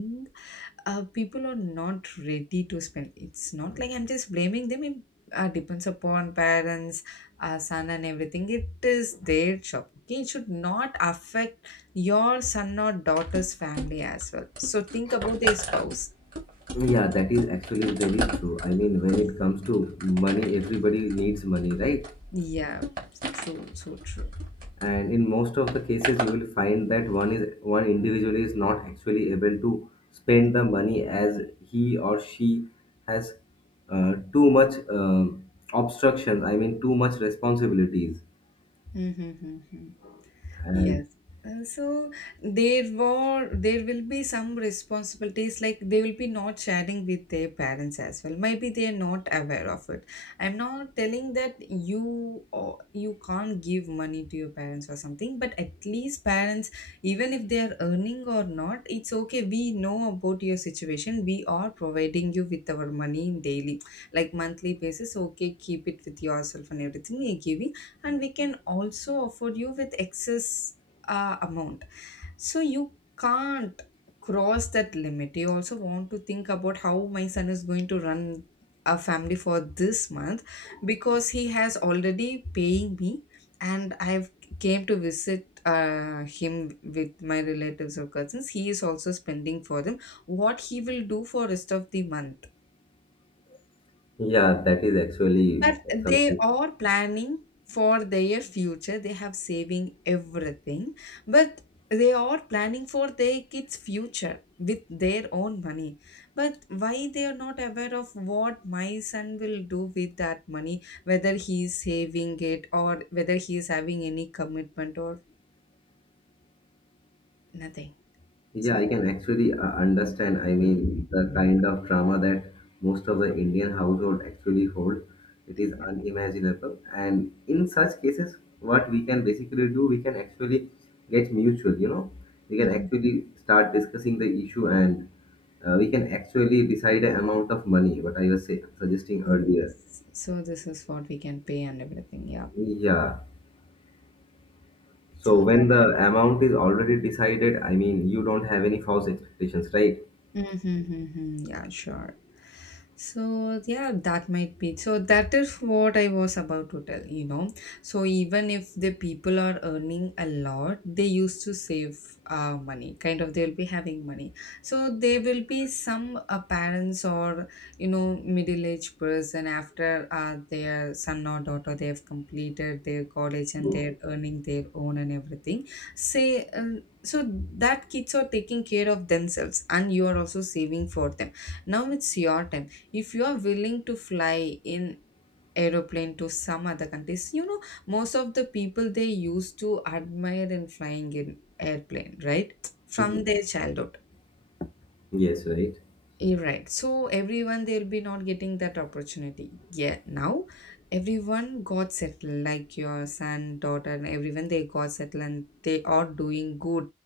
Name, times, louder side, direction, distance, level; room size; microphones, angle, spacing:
voice 1, 0.0-5.0 5.3-9.8 10.1-16.1 22.3-22.8 23.3-24.3 38.9-40.2 40.7-41.0 41.4-66.0 66.2-70.6 71.1-72.9 73.2-73.7 74.2-78.4 78.9-83.2 83.6-84.3 84.6-92.3 95.6-97.4 97.7-101.6 101.9-115.2 117.5-117.9 118.7-119.0 120.6-121.5 125.6-125.9 132.6-132.9 139.2-139.6 140.1-142.5 145.3-145.6 150.3-152.1 152.4-161.9 162.3-185.0 185.6-192.5 192.9-193.9 196.2-206.9, left 3 dB, 60° left, 0.9 m, -28 dB
sound 1, 13.2-14.2 14.6-24.9 25.7-26.4 27.1-27.2, right 1 dB, 45° right, 2.2 m, -33 dB
voice 2, 16.7-22.1 24.8-29.9 30.3-32.7 33.1-33.4 33.9-38.2 40.6-41.0 94.2-95.6 96.1-96.2 118.5-122.5 122.8-125.1 125.5-128.4 128.6-130.7 131.1-132.1 132.5-133.2 133.5-135.1 135.6-139.7 142.5-143.2 145.2-150.0 173.6-173.8 193.0-193.2 195.1-195.8, left 2 dB, 30° left, 0.7 m, -24 dB
4.7 x 3.3 x 3.2 m
head